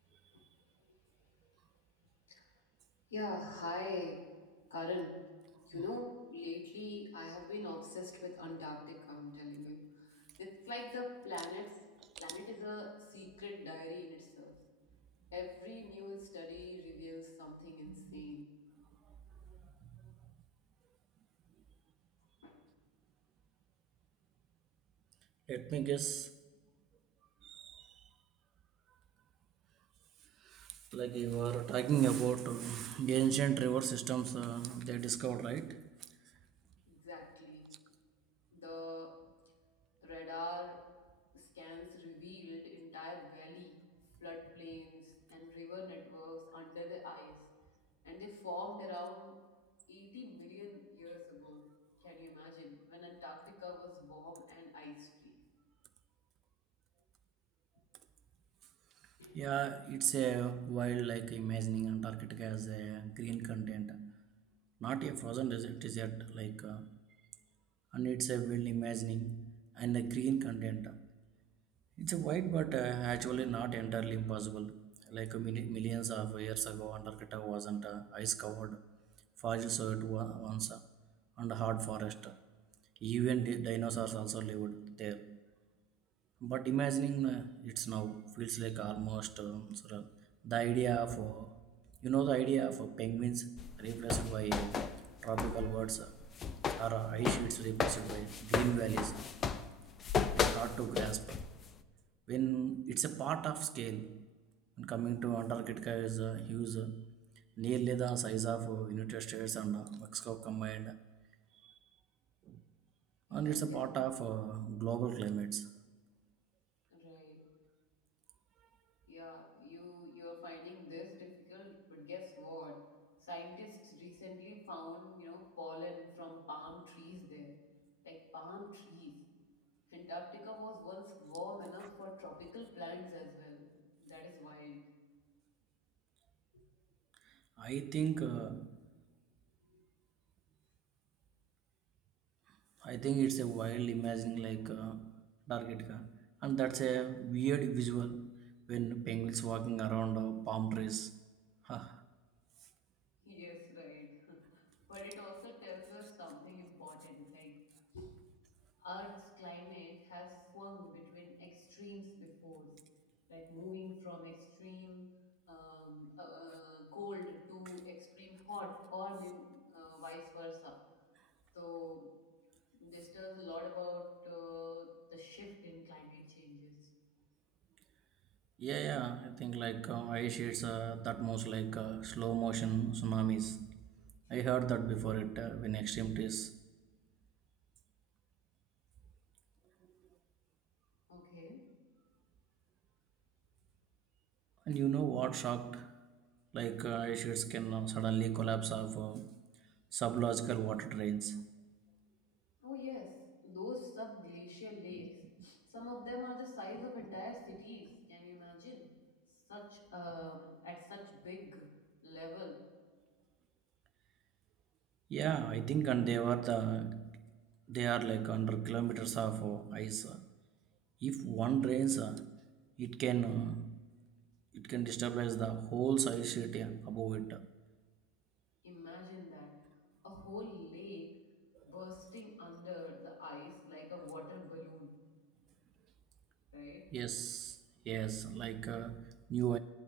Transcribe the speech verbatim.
Yeah, hi, Karan. You know, lately I have been obsessed with Antarctica, I'm telling you. It's like the planet's planet is a secret diary in itself. Every new study reveals something insane. Let me guess, like you are talking about uh, the ancient river systems uh, they discovered, right? Exactly. The radar scans revealed entire valley, floodplains, and river networks under the ice, and they formed around eighty million years ago. Can you imagine? When Antarctica was warm and ice free. Yeah, it's a wild like imagining Antarctica as a green content, not a frozen desert desert like, uh, and it's a wild imagining and a green content. It's a white, but uh, actually not entirely impossible. Like a mil- millions of years ago, Antarctica wasn't uh, ice covered, fossils so it wa- once uh, and hard forest. Even di- dinosaurs also lived there. But imagining uh, it's now feels like almost uh, sort of the idea of uh, you know the idea of uh, penguins replaced by uh, tropical birds uh, or uh, ice sheets replaced by green valleys. It's hard to grasp when it's a part of scale. When coming to Antarctica is uh, huge, uh, nearly the size of uh, United States and uh, Mexico combined, and it's a part of uh, global climates. Right. Yeah, you you're finding this difficult, but guess what? Scientists recently found, you know, pollen from palm trees there. Like palm trees. Antarctica was once warm enough for tropical plants as well. That is wild. I think uh, I think it's a wild imagining like uh, Antarctica, and that's a weird visual when penguins walking around uh, palm trees. Huh. Yes, right. But it also tells us something important. Like Earth's climate has swung between extremes before, like moving from extreme um, uh, uh, cold to extreme hot, or maybe uh, vice versa. So this tells a lot about uh, the shift in climate changes. Yeah, yeah. I think like uh, ice sheets uh, that moves like uh, slow motion tsunamis. I heard that before it uh, when extremities. Okay. And you know what shocked? Like uh, ice sheets can uh, suddenly collapse of uh, sublogical water drains. Oh, yes, those subglacial lakes. Some of them are the size of entire cities. Can you imagine? Such um, at such big level. Yeah, I think and they were the they are like under kilometers of uh, ice. If one rains, uh, it can uh, it can destabilize the whole ice sheet yeah, above it. Imagine that. A whole lake bursting under the ice like a water balloon, right? Yes, yes, like uh, new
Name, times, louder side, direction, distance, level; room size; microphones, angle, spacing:
voice 1, 3.1-4.3 4.7-5.2 5.7-11.8 12.2-14.6 15.3-18.6 22.4-22.6 36.8-37.8 38.5-39.1 40.0-40.9 41.3-43.9 44.2-47.5 48.0-49.3 49.9-51.7 52.0-55.3 59.2-59.4 97.1-97.5 113.3-113.8 116.9-117.5 119.1-127.6 128.0-129.2 129.9-134.9 136.5-136.6 139.7-139.8 153.2-158.1 158.8-162.8 163.3-165.1 165.5-170.8 171.5-172.1 172.8-176.9 191.1-191.6 202.6-209.0 209.5-212.7 228.6-229.7 230.0-231.2 231.6-235.0 236.5-236.9, left 2 dB, 80° left, 2.9 m, -46 dB
voice 2, 25.5-26.3 27.4-28.1 30.4-35.9 59.3-64.1 64.8-67.0 67.9-71.0 72.0-78.8 79.4-80.8 81.4-82.4 83.0-85.4 86.4-90.1 90.4-91.6 92.0-94.8 95.2-96.1 96.8-99.2 100.3-101.4 102.3-104.3 104.8-107.0 107.6-111.0 111.6-111.7 112.5-112.6 113.3-115.7 137.6-138.7 142.8-145.2 145.5-146.1 146.4-148.4 148.7-151.1 151.6-152.0 178.6-183.8 184.3-186.6 194.7-195.9 196.5-199.4 199.9-201.5 215.1-217.1 217.7-220.2 221.0-222.3 222.8-223.8 224.5-227.5 236.9-237.6 237.9-239.6, right 10 dB, 40° right, 0.4 m, -36 dB
sound 1, 93.6-95.7 96.0-101.7, left 6 dB, 30° left, 0.6 m, -35 dB
18.0 x 11.0 x 2.3 m
hypercardioid pair, 85°, 0 cm